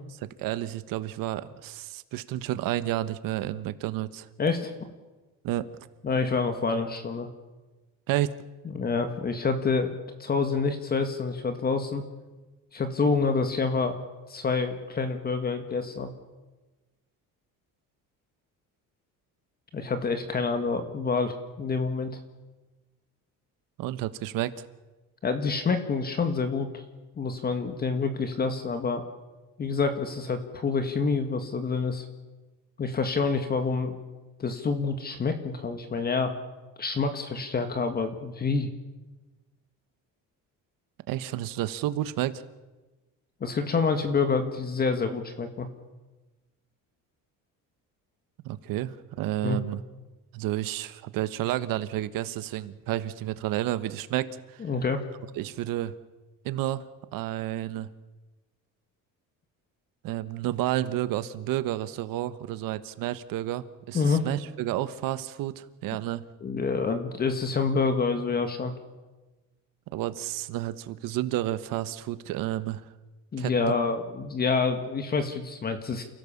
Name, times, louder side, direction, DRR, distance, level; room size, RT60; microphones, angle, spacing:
voice 1, 0.4-4.3 5.4-5.7 8.1-8.4 23.8-24.6 41.1-42.4 48.4-49.8 50.3-54.6 55.4-55.9 56.4-57.9 60.0-66.2 69.9-72.9 73.4-73.8, right 14 dB, 75° right, 13 dB, 1.3 m, -31 dB
voice 2, 4.4-4.7 6.0-7.3 8.7-9.9 10.2-12.0 12.7-14.0 14.3-16.1 19.7-22.2 25.2-26.8 27.2-29.0 29.6-32.1 32.8-34.0 34.4-36.3 36.8-38.7 43.4-45.7 49.4-49.6 54.6-55.0 63.9-64.3 66.4-68.7 73.3-76.0, left 4 dB, 25° left, 7 dB, 1.7 m, -27 dB
29.5 x 16.5 x 7.3 m, 1.2 s
cardioid pair, 160°, 34 cm